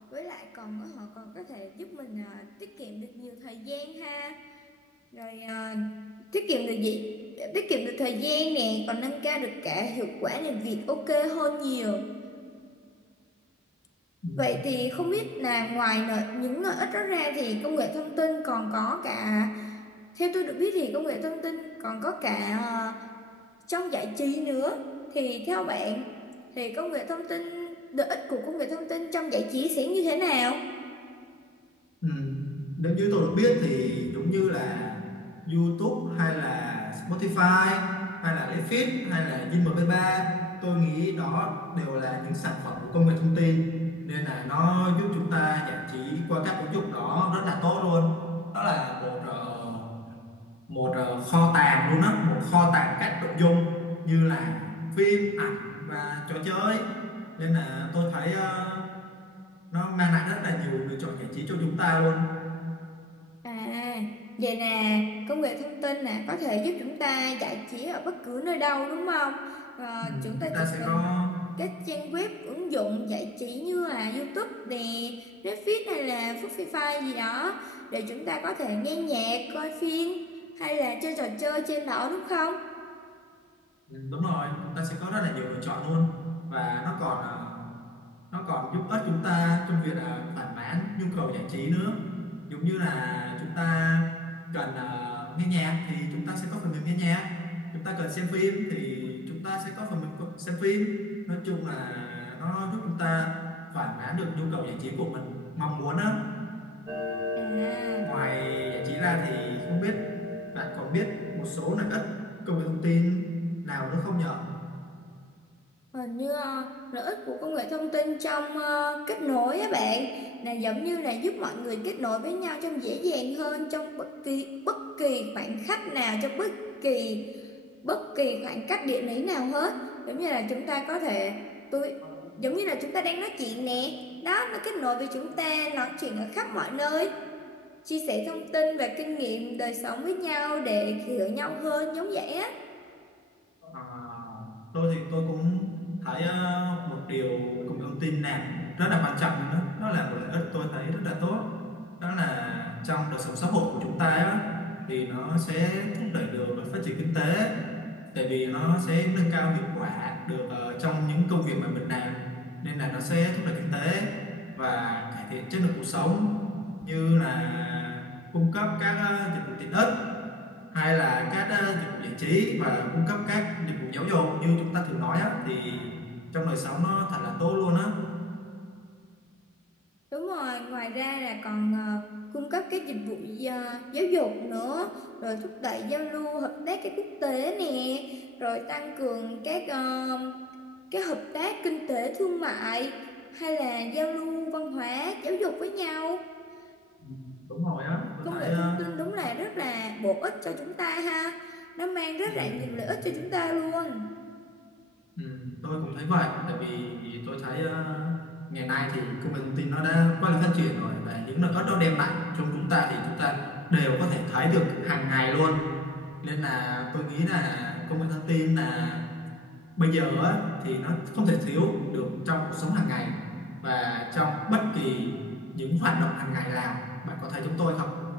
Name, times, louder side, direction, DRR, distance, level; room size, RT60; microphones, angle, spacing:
voice 1, 0.1-4.4 5.1-6.0 6.3-7.0 7.4-12.1 14.4-19.8 20.2-23.0 23.7-24.8 25.1-26.1 26.6-30.7 63.4-64.1 64.4-71.0 71.6-80.2 80.6-82.6 107.4-108.2 115.9-127.3 127.8-129.8 130.1-131.4 131.7-132.0 132.4-137.2 137.9-142.6 180.1-190.4 190.9-193.0 193.3-196.2 197.9-204.1, left 2 dB, 15° left, 7 dB, 0.3 m, -30 dB
voice 2, 32.0-35.0 35.5-40.3 40.6-43.7 44.0-48.2 48.5-50.0 50.7-53.8 54.0-56.9 57.4-58.9 59.7-62.3 70.0-71.4 83.9-86.1 86.5-87.8 88.3-92.0 92.5-94.1 94.5-97.3 97.7-101.0 101.3-103.4 103.7-106.2 108.0-110.0 110.5-112.1 112.5-113.3 113.6-114.4 132.0-132.1 143.6-151.5 152.0-154.5 154.9-157.6 158.1-162.3 162.6-164.1 164.6-166.4 166.9-170.2 170.7-176.1 176.3-178.0 197.0-198.8 202.3-202.8 205.2-208.2 208.5-213.4 213.7-215.7 216.2-219.1 219.8-223.1 223.6-225.2 225.5-227.8, left 2 dB, 70° left, 2 dB, 1.0 m, -27 dB
Clock, 106.9-111.8, left 2 dB, 20° right, 1.4 m, -34 dB
18.5 x 7.0 x 2.2 m, 2.3 s
head